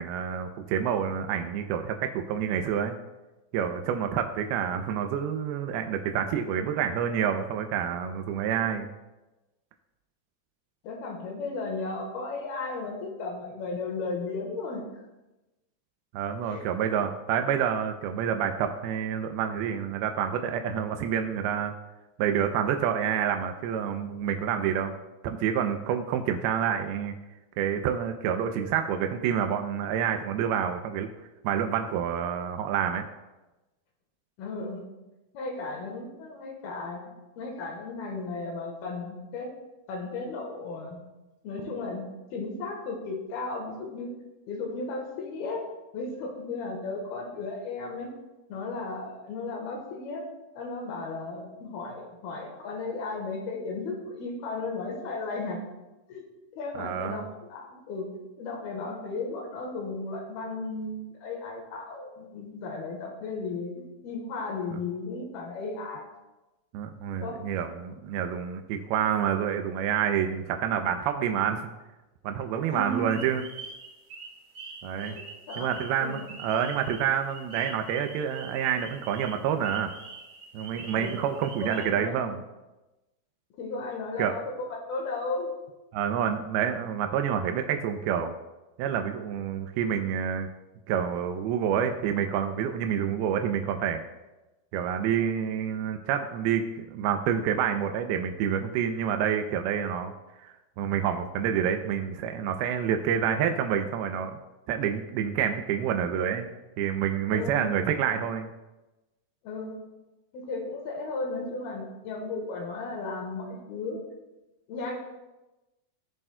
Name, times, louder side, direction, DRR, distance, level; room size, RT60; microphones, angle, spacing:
voice 1, 0.0-3.0 3.5-8.9 16.1-21.7 22.2-24.9 25.2-27.2 27.6-31.1 31.4-33.1 56.8-57.2 66.7-71.7 72.2-73.4 74.8-75.2 75.6-79.9 80.5-82.4 84.2-84.3 85.9-88.3 88.8-90.5 90.9-94.0 94.7-100.1 100.4-104.4 104.7-106.5 106.8-108.5, right 8 dB, 85° right, 6 dB, 2.6 m, -28 dB
voice 2, 10.8-14.8 16.4-16.7 34.4-34.8 35.3-37.0 37.4-39.5 39.9-41.0 41.4-42.0 42.3-44.1 44.5-45.6 45.9-48.1 48.5-50.3 50.6-55.6 56.1-56.2 56.5-58.1 58.4-66.1 67.2-67.4 72.7-73.2 75.0-75.7 76.0-76.2 80.9-82.2 83.6-85.5 107.3-107.7 109.4-109.8 110.3-114.0 114.7-115.0, left 3 dB, 80° left, 0 dB, 3.1 m, -35 dB
sound 1, 73.1-81.9, right 4 dB, 50° right, 2.3 m, -45 dB
18.0 x 7.2 x 2.2 m, 1.0 s
omnidirectional pair, 4.4 m